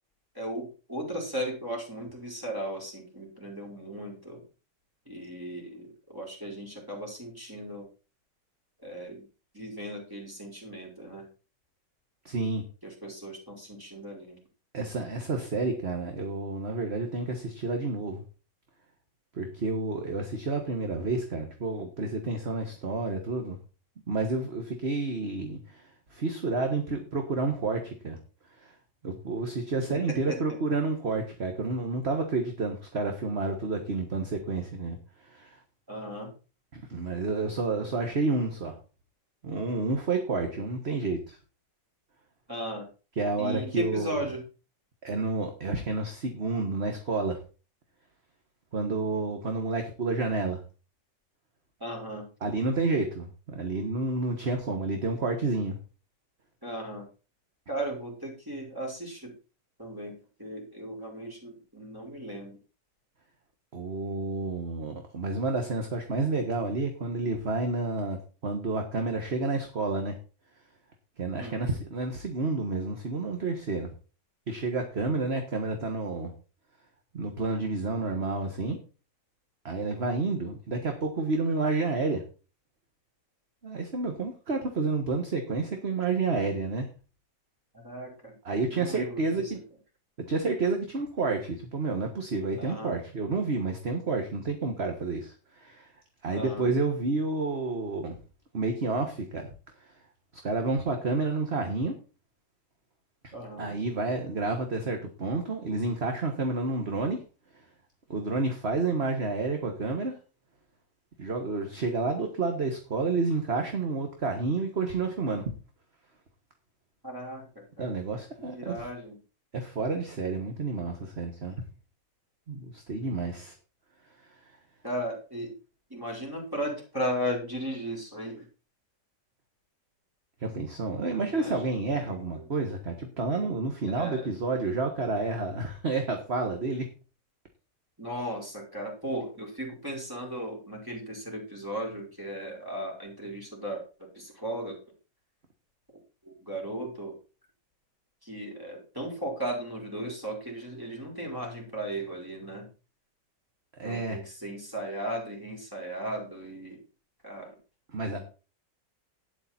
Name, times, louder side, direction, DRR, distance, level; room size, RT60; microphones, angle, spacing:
voice 1, 0.3-4.4 5.1-7.8 8.8-9.2 9.5-11.3 12.8-14.4 30.1-30.6 35.9-36.3 42.5-42.9 43.4-44.4 51.8-52.2 56.6-57.1 57.7-59.3 59.8-60.1 60.4-62.6 71.4-71.7 87.7-88.4 88.7-89.5 92.6-93.0 96.3-96.7 103.3-103.7 117.0-118.0 118.5-119.2 124.8-125.5 125.9-128.5 131.1-131.6 131.9-132.5 133.9-134.3 138.0-144.8 146.2-147.1 148.2-152.7 153.8-156.8 157.2-157.5 158.2-158.3, right 1 dB, 10° right, -2 dB, 4.9 m, -36 dB
voice 2, 12.2-12.6 14.7-18.2 19.3-23.6 24.1-25.8 26.1-28.2 28.6-28.7 29.0-35.0 35.2-35.6 36.7-38.7 39.4-41.4 43.2-44.2 45.0-47.4 48.7-50.6 52.4-55.8 63.7-70.2 71.2-73.9 74.5-76.3 77.1-78.8 79.6-82.2 83.6-86.9 88.4-89.6 90.3-95.9 96.2-98.2 98.5-99.5 100.4-101.9 103.6-107.2 108.1-110.1 111.2-115.4 117.8-118.7 119.5-121.5 122.5-123.5 130.4-136.8 153.8-154.2 157.9-158.2, right 3 dB, 35° right, 5 dB, 1.7 m, -30 dB
12.5 x 9.9 x 4.3 m, 0.34 s
omnidirectional pair, 1.9 m